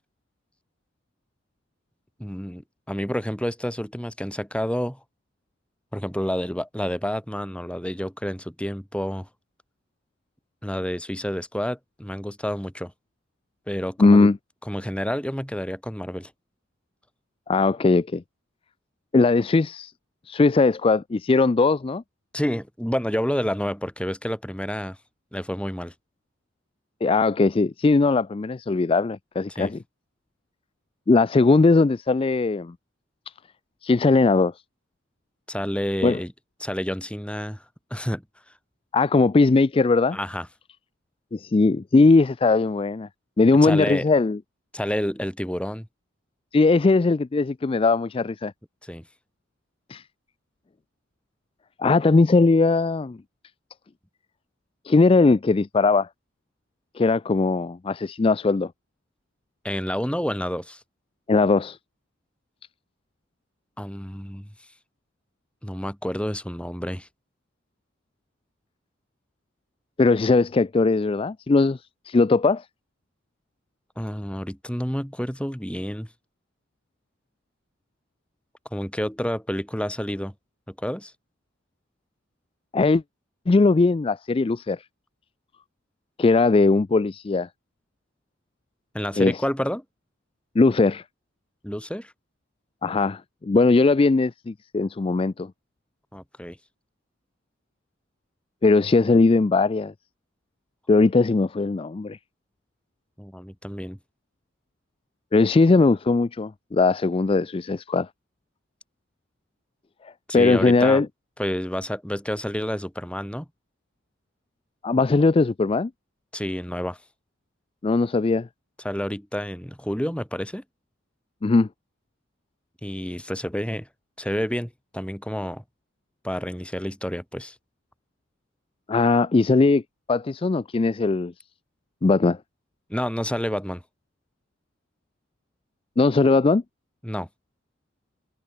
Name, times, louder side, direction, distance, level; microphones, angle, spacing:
voice 1, 2.2-5.0 5.9-9.3 10.6-12.9 13.7-14.3 14.7-16.3 22.3-25.0 25.3-25.9 29.6-29.7 35.5-36.3 36.6-37.6 37.9-38.2 40.1-40.5 43.6-44.1 44.7-45.9 48.8-49.1 59.6-60.8 63.8-64.5 65.6-67.1 74.0-76.1 78.7-80.3 80.7-81.1 88.9-89.8 91.6-92.1 96.1-96.6 103.2-104.0 110.3-111.0 111.4-113.5 116.3-117.0 118.8-120.6 122.8-123.9 124.2-125.6 126.2-127.5 132.9-133.8 137.0-137.3, equal, 5° left, 4.6 m, -29 dB
voice 2, 14.0-14.4 17.5-18.2 19.1-19.9 20.3-22.0 27.0-29.8 31.1-32.7 33.8-34.5 36.0-36.2 38.9-40.2 41.3-43.1 43.4-44.4 46.5-48.5 49.9-50.0 51.8-53.2 54.8-56.1 56.9-58.7 61.3-61.8 70.0-71.8 72.1-72.6 82.7-83.0 83.5-84.8 86.2-87.5 89.2-89.4 90.6-91.0 92.8-95.5 98.6-99.9 100.9-102.2 105.3-108.1 110.3-111.1 114.8-115.9 117.8-118.5 121.4-121.7 128.9-129.8 130.1-131.3 132.0-132.4 136.0-136.6, left 3 dB, 25° left, 0.3 m, -19 dB
head